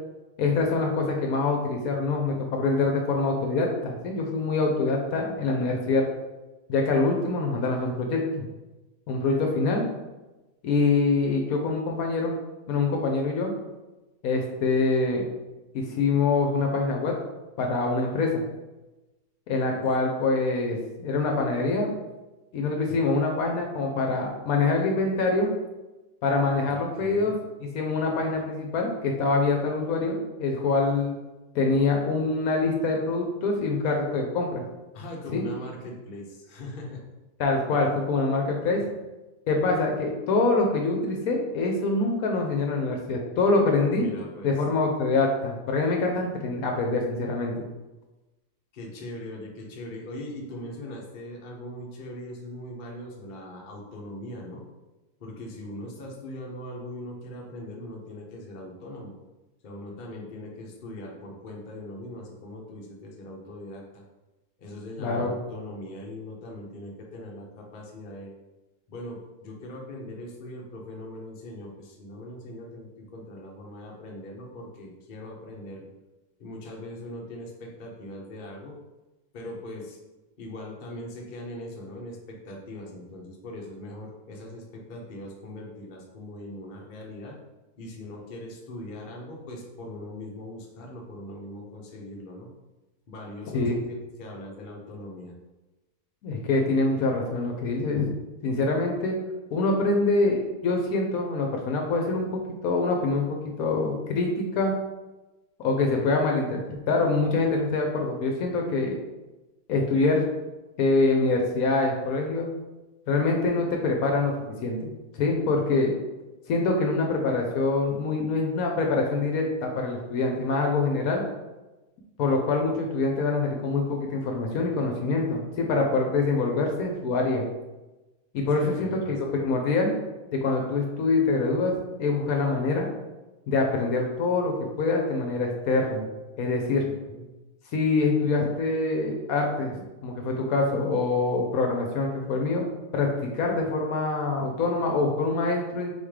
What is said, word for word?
Estas son las cosas que más voy a utilizar, ¿no? Me tocó aprender de forma autodidacta, ¿sí? Yo fui muy autodidacta en la universidad, ya que al último nos mandaron a hacer un proyecto, un proyecto final, y yo con un compañero, bueno, un compañero y yo, este, hicimos una página web para una empresa, en la cual pues era una panadería, y nosotros hicimos una página como para manejar el inventario, para manejar los pedidos. Hicimos una página principal que estaba abierta al usuario, el cual tenía una lista de productos y un carrito de compras, Ay, como ¿sí? una marketplace. Tal cual, fue como el marketplace. ¿Qué pasa? Que todo lo que yo utilicé, eso nunca nos enseñaron en la universidad. Todo lo aprendí Mira, de pues. forma autodidacta. Pero a mí me encanta apren- aprender, sinceramente. Qué chévere, oye, qué chévere. Oye, y tú mencionaste algo muy chévere y eso es muy valioso, la autonomía, ¿no? Porque si uno está estudiando algo y uno quiere aprender, uno tiene que ser autónomo. O sea, uno también tiene que estudiar por cuenta de uno mismo, así como tú dices de ser autodidacta. Eso se llama Claro, autonomía y uno también tiene que tener la capacidad de, bueno, yo quiero aprender esto y el profe no me lo enseñó. Pues si no me lo enseñó, tengo que encontrar la forma de aprenderlo porque quiero aprenderlo. Y muchas veces uno tiene expectativas de algo, pero pues igual también se quedan en eso, ¿no? En expectativas. Entonces, por eso es mejor esas expectativas convertirlas como en una realidad. Y si uno quiere estudiar algo, pues por uno mismo buscarlo, por uno mismo conseguirlo, ¿no? Valioso eso sí. que, que hablas de la autonomía. Es que tiene mucha razón en lo que dices. Sinceramente, uno aprende, yo siento, una persona puede ser un poquito, una opinión un poquito crítica o que se pueda malinterpretar o mucha gente no esté de acuerdo. Yo siento que estudiar eh, en universidades, colegios, realmente no te preparan lo suficiente, ¿sí? Porque siento que no es una preparación muy, no es una preparación directa para el estudiante, más algo general, por lo cual muchos estudiantes van a salir con muy poquita información y conocimiento, ¿sí? Para poder desenvolverse en su área. Y por eso Sí, siento tienes que lo razón. primordial de cuando tú estudias y te gradúas es buscar la manera de aprender todo lo que puedas de manera externa. Es decir, si estudiaste artes, como que fue tu caso, o programación, que fue el mío, practicar de forma autónoma o con un maestro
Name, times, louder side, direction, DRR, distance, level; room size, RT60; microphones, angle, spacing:
voice 1, 0.4-6.0 6.7-8.4 9.1-9.9 10.6-12.3 12.7-13.5 14.2-15.3 15.7-17.2 17.6-18.4 19.5-21.9 22.5-25.5 26.2-27.3 27.7-31.1 31.5-34.6 35.3-35.4 37.4-38.8 39.5-44.1 44.4-47.7 65.0-65.3 93.5-93.8 96.2-98.1 98.4-99.2 99.5-104.7 105.6-109.0 109.7-110.2 110.8-112.5 113.1-114.3 114.6-115.9 116.5-121.2 122.2-127.4 128.3-129.9 130.3-132.9 133.5-136.0 136.4-136.8 137.7-139.8 140.0-142.7 142.9-145.9, left 3 dB, 70° left, 1 dB, 1.0 m, -25 dB
voice 2, 26.6-27.3 34.9-37.1 38.7-38.8 44.0-44.5 48.7-54.6 55.2-59.2 59.6-64.0 64.6-68.3 68.9-75.9 76.4-78.8 79.3-80.0 80.4-87.4 87.8-92.5 93.1-95.4 128.5-129.4 136.8-137.4, left 1 dB, 45° left, -1 dB, 0.7 m, -40 dB
4.2 x 3.5 x 3.2 m, 1.1 s
omnidirectional pair, 1.7 m